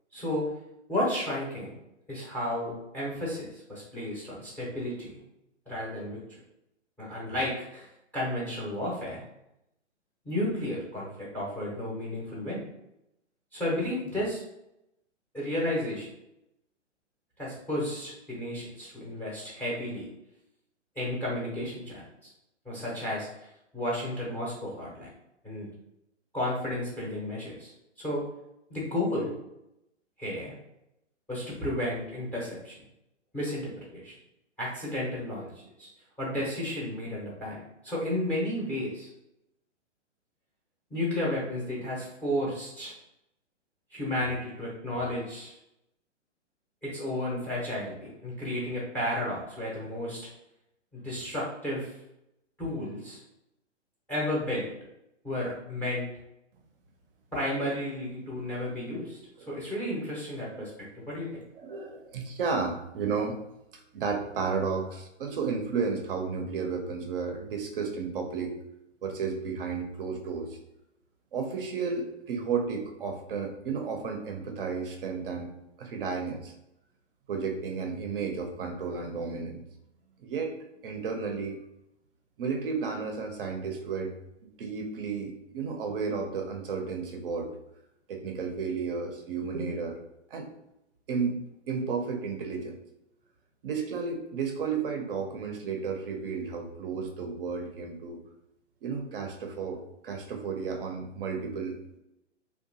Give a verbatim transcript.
So, what's striking is how emphasis was placed on stability rather than victory. Uh, Unlike conventional warfare, nuclear conflict offered no meaningful win. So, I believe this realization has pushed the nations to invest heavily in communication channels, you know, such as Washington Moscow hotline and confidence building measures. So, the goal here was to prevent interception, misinterpretation, accidental knowledges, or decision made under panic. So, in many ways, nuclear weapons it has forced humanity to acknowledge its own fragility in creating a paradox where the most destructive tools ever built were meant primarily to never be used. So it's really interesting that perspective. What do you think? Yeah, you know, that paradox also influenced how nuclear weapons were discussed in public versus behind closed doors. Official rhetoric often, you know, often empathize strength and readiness, projecting an image of control and dominance. Yet, internally, military planners and scientists were deeply, you know, aware of the uncertainty involved, technical failures, human error, and im- imperfect intelligence. Disquali- disqualified documents later revealed how close the world came to, you know, castopho- castophoria on multiple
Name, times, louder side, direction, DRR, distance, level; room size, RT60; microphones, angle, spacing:
voice 1, 0.1-0.5 0.9-1.8 2.1-5.2 5.7-6.4 7.0-9.2 10.2-12.6 13.5-14.4 15.3-16.1 17.4-20.1 21.0-22.3 22.6-23.5 23.7-25.1 25.4-25.7 26.3-27.7 28.0-28.2 28.7-29.3 30.2-30.5 31.3-32.8 33.3-34.1 34.6-35.5 35.8-35.9 36.2-37.6 37.8-39.1 40.9-42.9 43.9-45.6 46.8-50.2 50.9-52.0 52.6-53.2 54.1-54.7 55.2-56.1 57.3-59.2 59.5-61.4, left 1 dB, 5° left, -5 dB, 0.5 m, -32 dB
voice 2, 61.6-63.4 63.7-68.6 69.0-70.6 71.3-75.5 75.8-76.5 77.3-79.6 80.2-80.5 80.8-81.6 82.4-84.1 84.6-87.5 88.1-90.0 90.3-90.5 91.1-91.4 91.7-92.8 93.6-98.2 98.8-102.0, right 5 dB, 50° right, 4 dB, 0.5 m, -33 dB
2.7 x 2.2 x 2.6 m, 0.85 s
figure-of-eight pair, 120°, 36 cm